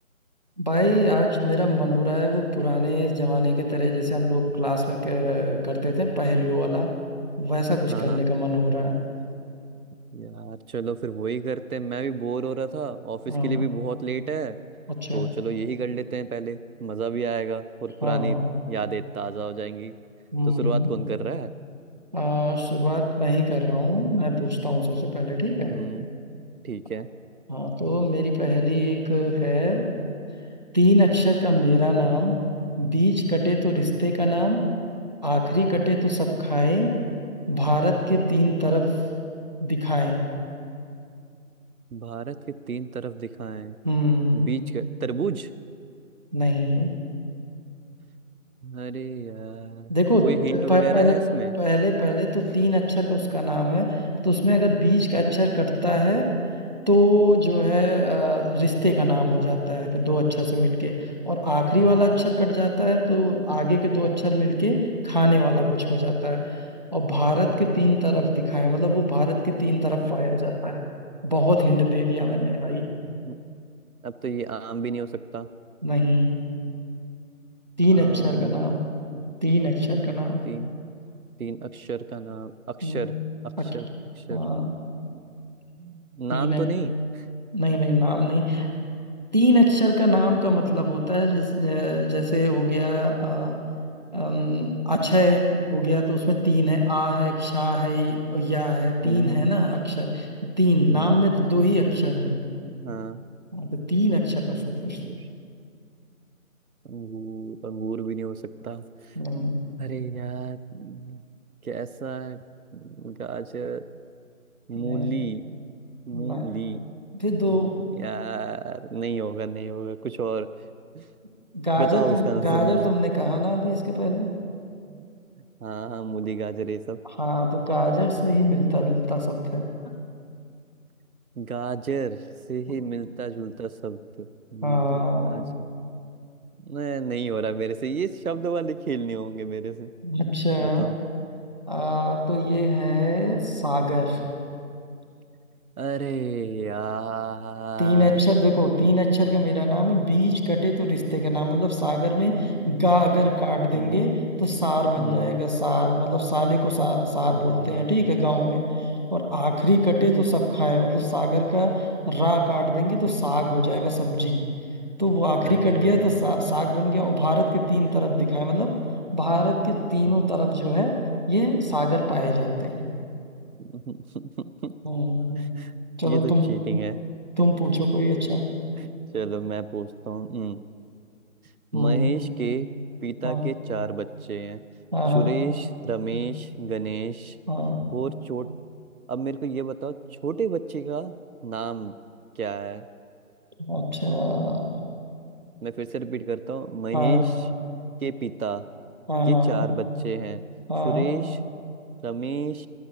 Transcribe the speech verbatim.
भाई आज मेरा मन हो रहा है वो पुराने जमाने के तरह जैसे हम लोग क्लास में क- करते थे पहेली वाला, वैसा कुछ करने हाँ का मन हो रहा है। यार, चलो फिर वही करते हैं। मैं भी बोर हो रहा था, ऑफिस के लिए भी हाँ। बहुत लेट है। अच्छा। तो चलो यही कर लेते हैं पहले। मज़ा भी आएगा और पुरानी हाँ। यादें ताज़ा हो जाएंगी। तो शुरुआत कौन कर रहा है? हम्म। आ, शुरुआत मैं ही कर रहा हूँ, मैं पूछता हूँ सबसे पहले, ठीक है। हम्म। ठीक है। हाँ, तो मेरी पहेली एक है। तीन अक्षर का मेरा नाम, बीच कटे तो रिश्ते का नाम, आखिरी कटे तो सब खाए, भारत के तीन तरफ दिखाए। भारत के तीन तरफ दिखाएं। बीच का हम्म। तरबूज। नहीं। अरे यार, देखो, कोई हिंट प- वगैरह पहले है इसमें? पहले पहले तो तीन अक्षर का उसका नाम है, तो उसमें अगर बीच का अक्षर कटता है तो जो है अ, रिश्ते का नाम हो जाता है, फिर दो अक्षर से मिलके। और आखिरी वाला अक्षर कट जाता है तो आगे के दो अक्षर मिलके खाने वाला कुछ हो जाता है। और भारत के तीन तरफ दिखाए मतलब वो भारत के तीन तरफ पाया जाता है। बहुत हिंट दे दिया मैंने भाई। हम्म, अब तो ये आम भी नहीं हो सकता। नहीं। तीन अक्षर का नाम। अम्म, तीन अक्षर का नाम। तीन तीन अक्षर का नाम। अक्षर हम्म, अक- अक्षर अक्षर। हाँ। तीन नाम तो नहीं? नहीं नहीं, नाम नहीं। तीन अक्षर का नाम का मतलब होता है जैसे जैसे हो गया अ, अम, अक्षय हो गया तो उसमें तीन है, आ है, क्षा है और या है, तीन है हम्म। ना अक्षर। तो तीन नाम में तो दो ही अक्षर है। हाँ। हाँ, तो तीन अक्षर का फूल। अंगूर अंगूर भी नहीं हो सकता। अरे यार, कैसा है? गाजर। मूली। नहीं। मूली। नहीं। फिर दो। यार नहीं होगा, नहीं होगा, कुछ और। गाजर बताओ तुम इसका आंसर गाजर मुझे। तुमने कहा ना अभी इसके पहले। हाँ हाँ, मूली गाजर ये सब। हाँ, तो गाजर से ही मिलता जुलता शब्द है। गाजर से ही मिलता जुलता शब्द। मूली हाँ। गाजर। नहीं, नहीं हो रहा मेरे से, ये शब्द वाले खेल नहीं होंगे मेरे से। अच्छा। बताओ। आ, तो ये है सागर। अरे तीन यार। अक्षर, देखो तीन अक्षर का मेरा नाम है, बीच कटे तो रिश्ते का नाम, मतलब सागर में गा अगर काट देंगे हम्म। तो सार बन हम्म। जाएगा, सार मतलब साले को सार सार बोलते हैं, ठीक है, गाँव में। और आखिरी कटे तो सब खाए, मतलब सागर का रा काट देंगे तो साग हो जाएगा, सब्जी। तो वो आखिरी कट गया तो सा, साग बन गया। और भारत के तीन तरफ दिखाए मतलब भारत के तीनों तरफ जो है ये सागर पाए जाते हैं। हम्म। चलो ये तो तुम चीटिंग है। तुम पूछो कोई अच्छा। चलो मैं पूछता हूँ। हम्म। महेश के हम्म। पिता के हाँ। चार बच्चे हैं। हाँ। सुरेश, रमेश, गणेश हाँ। और चोट। अब मेरे को ये बताओ, छोटे बच्चे का नाम क्या है? अच्छा। मैं फिर से रिपीट करता हूँ। महेश हाँ। के पिता हाँ। के चार हाँ। बच्चे हैं। हाँ। सुरेश, रमेश,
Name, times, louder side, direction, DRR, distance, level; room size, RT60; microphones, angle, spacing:
voice 1, 0.6-6.9 7.4-9.0 13.3-13.7 15.0-15.3 18.0-18.6 20.3-20.9 22.1-25.8 27.5-29.9 30.7-32.4 32.8-34.6 35.2-36.9 37.5-38.9 39.6-40.2 43.8-44.5 46.3-47.0 49.9-51.2 51.6-56.3 56.9-64.8 65.0-66.7 66.9-70.8 71.2-72.9 75.8-76.4 77.8-78.8 79.4-80.5 82.8-83.1 84.3-84.8 86.3-86.7 87.5-88.7 89.3-93.6 94.1-102.4 103.5-105.0 109.2-109.6 114.8-115.2 116.1-116.6 117.1-117.8 121.5-124.3 127.2-129.6 134.6-135.5 140.0-140.9 141.7-144.2 147.8-154.1 154.4-164.4 165.0-168.7 169.1-170.9 171.3-172.9 174.8-175.5 176.0-176.5 177.4-178.4 181.7-182.1 183.2-183.4 184.9-185.3 186.1-186.3 187.5-187.9 193.6-194.7 196.9-197.3 199.1-199.7 200.7-201.1, equal, 30° right, 1 dB, 0.8 m, -22 dB
voice 2, 7.9-8.2 10.1-14.6 15.1-19.9 20.5-21.5 25.7-26.1 26.4-27.1 41.9-43.8 44.3-45.5 48.6-50.0 50.2-51.5 72.5-72.6 73.0-73.3 74.0-75.5 77.9-78.7 79.0-79.2 80.4-80.7 81.4-83.1 83.4-83.9 84.2-84.4 85.8-87.3 99.0-99.5 100.9-101.6 102.7-103.2 105.0-105.3 106.8-109.2 109.8-111.2 111.6-112.4 112.7-113.8 114.7-115.6 116.1-117.0 117.5-120.5 120.9-121.1 121.8-122.9 124.9-125.0 125.6-127.0 131.4-132.2 132.5-135.7 136.7-139.9 140.6-140.9 145.8-148.2 148.8-148.9 152.4-152.7 153.7-154.0 155.0-155.4 157.3-158.1 160.2-160.3 165.4-166.2 170.0-170.3 173.6-174.8 175.4-175.7 176.0-177.0 178.8-180.6 181.7-182.7 183.0-184.6 185.1-187.4 187.9-188.5 189.1-190.0 190.2-191.1 191.4-192.0 192.4-192.9 195.6-197.3 198.0-198.7 199.3-200.4 200.8-201.4 202.0-202.7, right 6 dB, 85° right, 15 dB, 0.7 m, -31 dB
20.0 x 7.3 x 4.9 m, 2.4 s
figure-of-eight pair, 165°, 42 cm